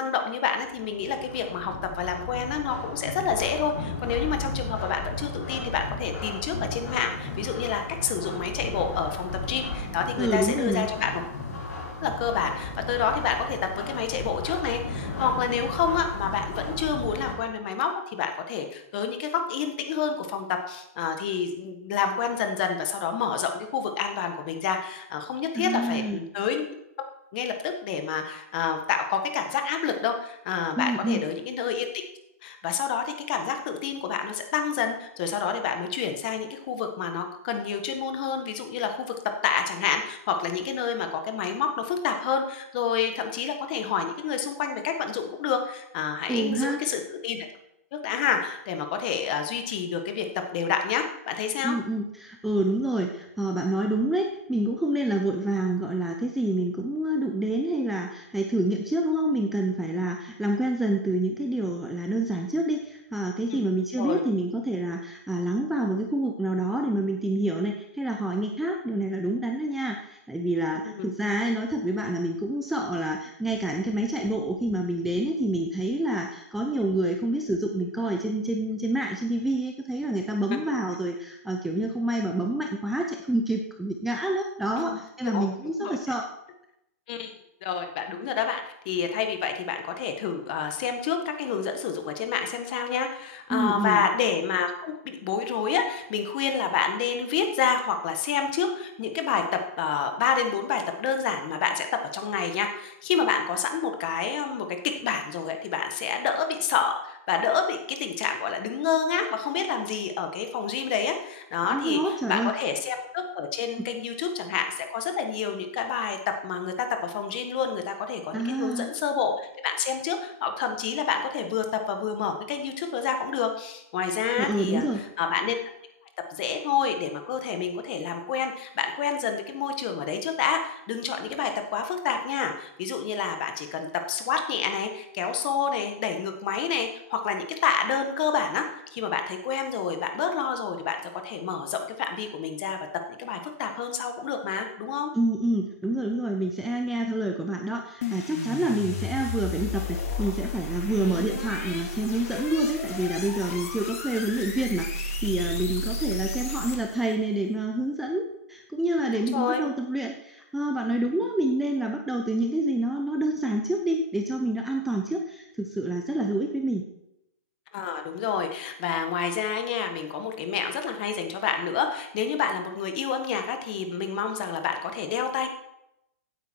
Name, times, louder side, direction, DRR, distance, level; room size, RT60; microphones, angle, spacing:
voice 1, 0.0-11.1 12.0-26.6 27.3-32.0 32.4-39.1 39.4-47.5 47.9-50.2 50.5-51.8 63.5-63.6 64.0-64.2 70.9-71.1 80.5-80.6 84.8-85.0 85.2-85.5 85.8-85.9 87.1-87.3 87.6-124.8 125.2-125.6 126.3-145.1 159.1-159.6 167.7-175.5, left 7 dB, 35° left, 6 dB, 1.6 m, -28 dB
sound 1, 0.6-17.3, left 3 dB, 90° left, 6.1 m, -34 dB
voice 2, 10.2-10.9 25.5-26.2 30.8-31.2 46.3-46.8 51.6-86.3 93.5-94.1 111.7-112.5 113.8-113.9 118.3-118.9 124.4-125.0 145.1-166.8, right 1 dB, ahead, 2 dB, 0.7 m, -27 dB
sound 2, 148.0-157.1, left 2 dB, 65° left, 2.4 m, -32 dB
16.0 x 9.1 x 4.6 m, 0.84 s
hypercardioid pair, 170°, 8 cm